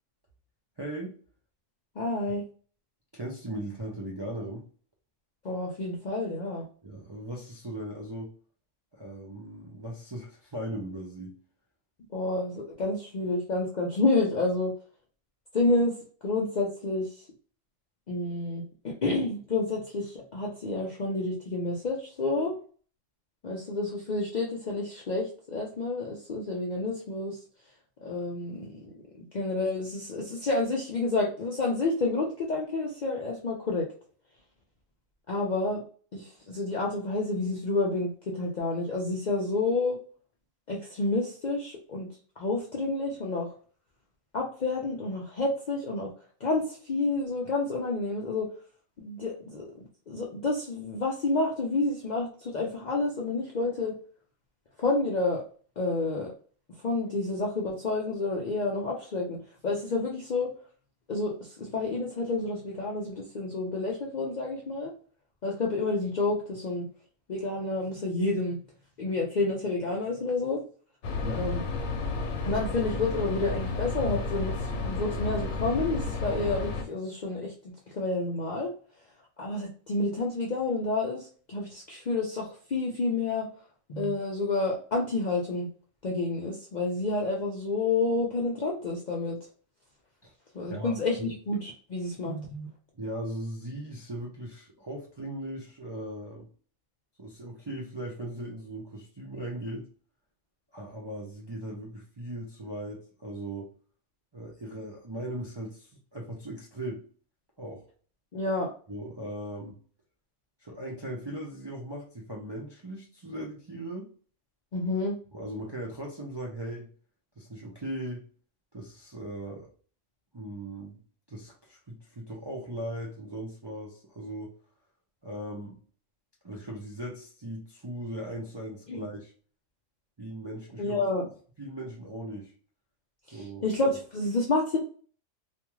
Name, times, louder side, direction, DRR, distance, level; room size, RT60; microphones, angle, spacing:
voice 1, 0.8-1.1 3.1-4.7 6.8-8.3 8.9-11.3 71.2-71.4 90.2-90.3 90.7-91.3 92.9-96.5 97.2-99.9 100.7-103.7 104.3-107.1 107.6-107.8 108.9-109.8 110.6-114.1 115.3-116.9 117.4-118.3 118.7-119.7 120.3-121.0 121.3-124.5 125.2-125.8 126.4-129.3 130.2-131.0 131.6-132.5 133.3-133.7, right 1 dB, 40° right, -3 dB, 0.3 m, -38 dB
voice 2, 2.0-2.5 5.4-6.7 12.1-14.7 15.5-15.9 16.2-17.2 18.1-22.5 23.4-27.4 28.0-33.9 35.3-35.8 36.1-40.0 40.7-42.1 42.4-43.6 44.3-46.1 46.4-48.5 49.0-54.0 54.8-55.4 55.8-56.3 56.8-60.5 61.1-64.9 65.4-66.9 67.3-68.6 69.0-70.6 71.3-71.6 72.4-77.5 77.9-78.7 79.4-83.5 83.9-85.7 86.0-89.4 90.5-92.7 108.3-108.7 114.7-115.2 128.9-129.1 130.8-131.3 133.3-134.8, left 2 dB, 60° left, -3 dB, 0.5 m, -29 dB
sound 1, 71.0-76.8, left 3 dB, 90° left, 1.0 m, -32 dB
2.5 x 2.3 x 3.0 m, 0.42 s
omnidirectional pair, 1.3 m